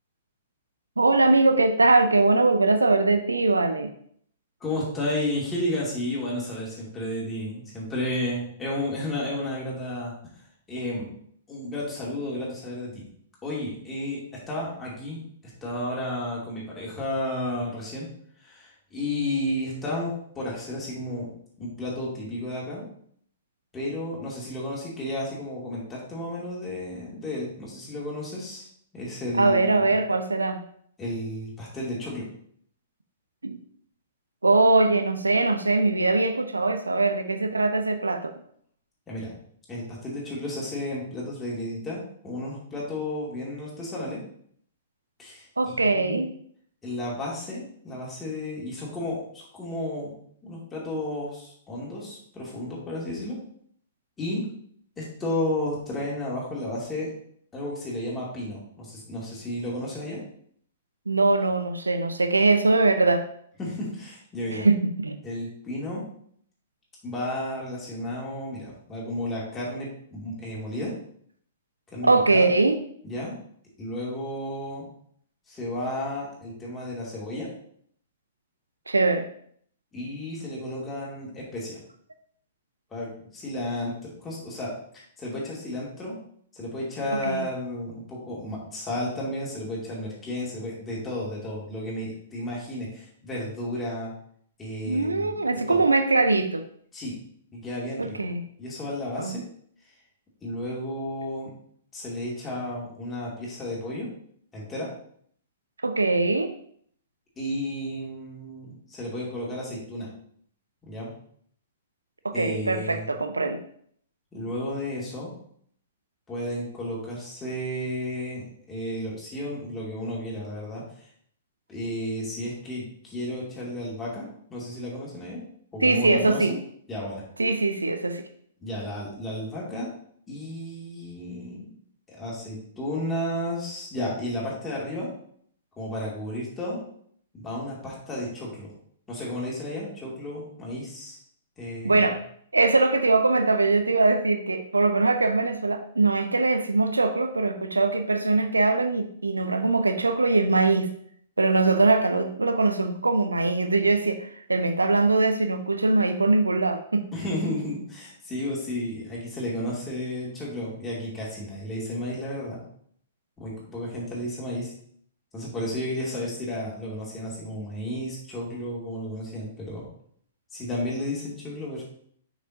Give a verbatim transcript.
Hola amigo, ¿qué tal? Qué bueno volver a saber de ti, vale. ¿Cómo estáis, Angélica? Sí, bueno saber siempre de ti. Siempre es, un- es una, es una grata, eh, un grato saludo, grato saber de ti. Oye, eh, estaba aquí, estaba ahora con mi pareja recién y estaban por hacer así como un plato típico de acá, pero no sé si lo conocí, quería así como comentarte más o menos de, de él. No sé si lo conoces. Es A ver, a el, ver, ¿cuál será? el pastel de choclo. Oye, no sé, no sé, en mi vida había escuchado eso. A ver, ¿de qué se trata ese plato? Ya mira, el pastel de choclo se hace en platos de gredita, unos platos bien artesanales, Ok, y la base, la base de, y son como, son como unos platos hondos, profundos, por así decirlo, y estos traen abajo en la base algo que se le llama pino, no sé, no sé si lo conocen allá. no, no, no sé, no sé qué es eso de verdad. Ya mira, el pino va relacionado, mira, va como la carne mm, eh, molida, carne Ok, picada, ¿ya? Y luego se va el tema de la cebolla chévere. y se le colocan especias, pa- cilantro, cos- o sea, se le puede echar cilantro, se le puede Ok, echar un poco ma- sal también, se le puede echar merquén, se le puede- de todo, de todo, lo que me te imagines, verdura, eh, Mm, de así como todo. mezcladito. Sí, y queda bien Ok, rico. Y eso va en la oh, base. Luego se le echa una pieza de pollo entera ok, y mm, se le puede colocar aceituna, ¿ya? ok, Eh, perfecto, comprendo. Luego de eso pueden colocarse eh, la opción, lo que uno quiera, la verdad. Eh, si es que quiero echarle albahaca, no sé si la conocen allá, o Sí, cómo sí, la eso conocen. sí. Ya, buena. Sí, sí, sí, eso sí. Ya, la, la albahaca y aceitunas. Ya, y en la parte de arriba, como para cubrir todo, va una pasta de choclo. No sé cómo le dicen allá, choclo, maíz. eh, Bueno, eso es lo que te iba a comentar, pero yo te iba a decir que por lo menos acá en Venezuela no es que le decimos choclo, pero he escuchado que hay personas que hablan y, y nombran como que choclo y es maíz, pero nosotros acá lo, lo conocemos como maíz. Entonces yo decía, él me está hablando de eso y no escucho el maíz por ningún lado. Sí, o sí, aquí se le conoce choclo y aquí casi nadie le dice maíz, la verdad. Muy co- poca gente le dice maíz. Entonces por eso yo quería saber si era, lo conocían así como maíz, choclo, como lo conocían, pero si también le dicen choclo,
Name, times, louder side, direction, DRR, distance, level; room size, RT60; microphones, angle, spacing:
voice 1, 1.0-3.9 29.4-30.6 33.4-33.6 34.4-38.3 45.6-46.3 61.1-63.2 64.5-65.2 72.0-72.8 78.9-79.3 87.2-87.4 94.8-96.6 98.0-98.5 99.2-99.4 105.8-106.5 112.2-113.6 125.8-126.5 127.4-128.3 141.8-142.2 142.5-150.9 151.4-157.0, right 3 dB, 75° right, 9 dB, 0.5 m, -22 dB
voice 2, 4.6-10.2 10.7-11.1 11.5-13.1 13.4-14.2 14.5-15.2 15.6-18.1 18.4-21.3 21.6-22.8 23.7-28.7 28.9-29.9 31.0-32.3 39.1-39.3 39.7-44.2 45.2-46.2 46.8-50.1 50.4-53.4 54.2-54.4 55.0-57.1 57.5-60.2 63.6-64.7 65.2-66.0 67.0-70.9 71.9-72.5 73.0-73.4 73.8-74.8 75.5-77.5 79.9-81.8 82.9-83.9 84.2-86.2 86.5-94.1 94.6-95.8 96.9-97.2 97.5-98.2 98.6-99.4 100.4-101.5 101.9-104.1 104.5-104.9 107.4-110.1 110.8-111.1 112.3-113.1 114.3-115.3 116.3-121.1 121.7-125.4 125.7-126.6 126.9-127.2 128.6-129.9 130.3-131.6 132.1-135.1 135.8-136.8 137.3-138.7 139.1-141.2 141.6-142.1 157.1-162.6 163.4-164.7 165.3-169.8 170.5-171.8, left 1 dB, 15° left, -5 dB, 2.6 m, -32 dB
6.6 x 5.9 x 2.8 m, 0.63 s
figure-of-eight pair, 110°, 0 cm